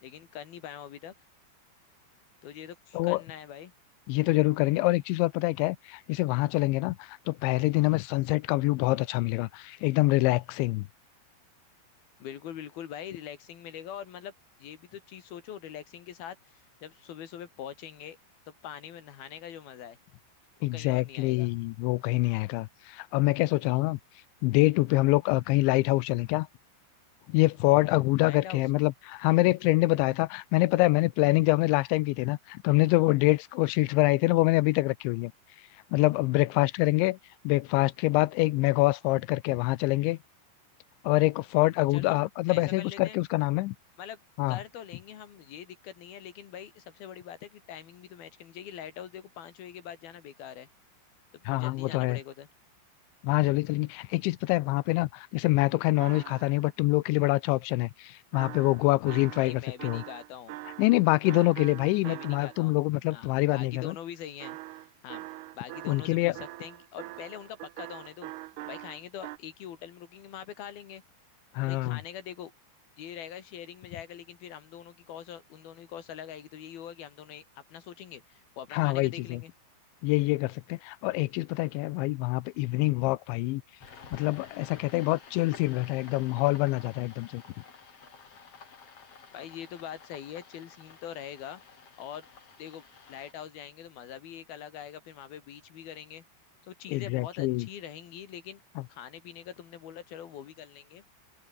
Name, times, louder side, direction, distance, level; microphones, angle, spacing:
voice 1, 0.0-1.1 2.4-3.7 4.6-4.8 12.2-14.3 14.6-18.2 18.5-20.0 20.7-21.5 28.2-28.6 41.9-43.2 44.0-44.2 44.5-50.7 51.3-52.5 59.3-60.6 62.0-62.8 63.1-65.3 65.6-68.3 68.7-71.0 71.7-72.5 73.0-77.4 77.7-79.5 89.3-92.3 92.6-96.3 96.7-98.6 98.9-101.0, left 9 dB, 60° left, 3.4 m, -43 dB
voice 2, 4.1-10.9 20.6-24.0 24.4-26.5 27.3-35.3 35.9-37.2 37.4-40.2 41.0-43.8 44.4-44.6 51.5-52.2 53.2-60.0 60.8-64.0 65.9-66.3 71.5-72.0 78.7-79.4 80.0-83.6 84.1-87.4 96.9-97.7, left 21 dB, 85° left, 2.9 m, -25 dB
sound 1, 56.0-56.7 58.3-62.7 64.4-69.4, right 17 dB, 75° right, 2.4 m, -43 dB
sound 2, 83.8-93.3, left 6 dB, 35° left, 3.3 m, -51 dB
omnidirectional pair, 5.6 m